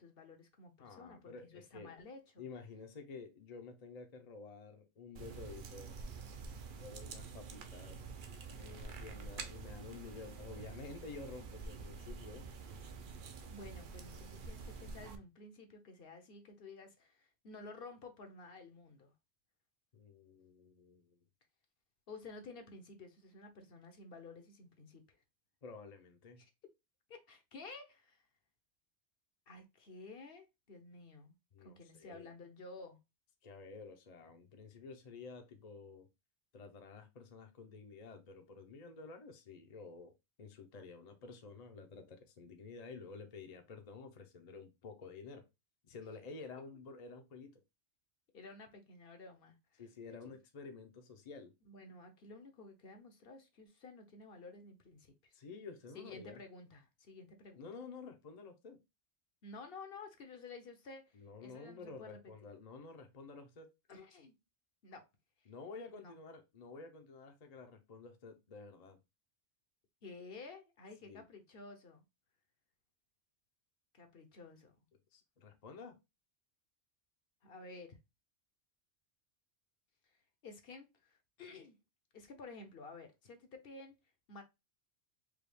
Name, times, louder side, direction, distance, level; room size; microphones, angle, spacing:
voice 1, 0.0-2.4 9.3-9.5 13.5-19.1 22.1-25.2 26.4-26.5 27.1-28.2 29.5-33.0 48.3-49.8 50.2-50.4 51.6-55.4 55.9-57.6 59.4-62.2 63.9-64.4 64.8-65.1 65.4-65.5 66.0-66.2 70.0-72.0 73.9-74.7 77.4-78.0 80.0-81.8 82.1-84.0 84.3-84.4, left 3 dB, 60° left, 1.0 m, -53 dB
voice 2, 0.8-2.0 2.4-6.0 6.8-12.5 19.9-21.2 25.6-26.4 31.5-32.3 33.4-36.1 36.5-40.1 40.4-45.5 45.9-47.6 49.8-51.5 55.3-56.4 57.5-58.8 61.1-63.7 65.5-69.0 71.0-71.2 75.1-76.0, left 4 dB, 45° left, 0.6 m, -51 dB
sound 1, 5.2-15.2, right 4 dB, 55° right, 0.7 m, -48 dB
4.7 x 2.3 x 3.3 m
omnidirectional pair, 1.1 m